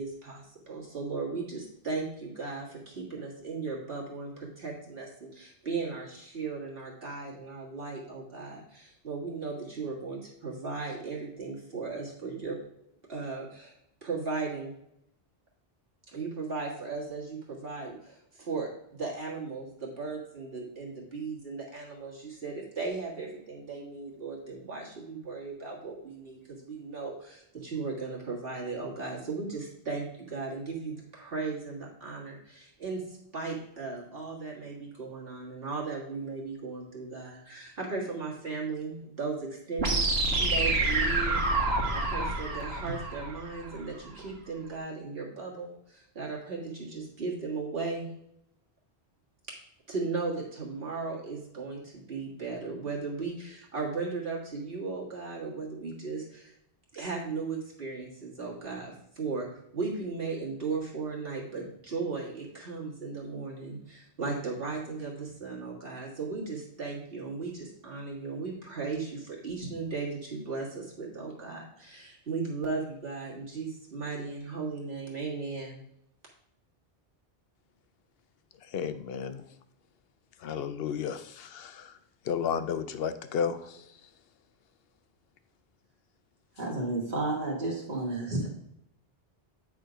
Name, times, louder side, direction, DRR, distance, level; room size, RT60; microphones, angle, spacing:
voice 1, 0.0-12.6 13.1-13.7 14.0-14.7 16.1-40.0 40.4-48.1 49.5-49.6 49.9-56.5 56.9-59.5 59.7-75.8, right 4 dB, 65° right, -3 dB, 1.9 m, -36 dB
sound 1, 39.8-43.8, right 2 dB, 85° right, 1.4 m, -28 dB
voice 2, 78.7-79.4 80.4-81.9 82.3-83.8, left 7 dB, 70° left, 12 dB, 0.8 m, -32 dB
voice 3, 86.6-88.5, right 2 dB, 50° right, -3 dB, 1.9 m, -31 dB
8.8 x 3.7 x 5.0 m, 0.75 s
omnidirectional pair, 1.0 m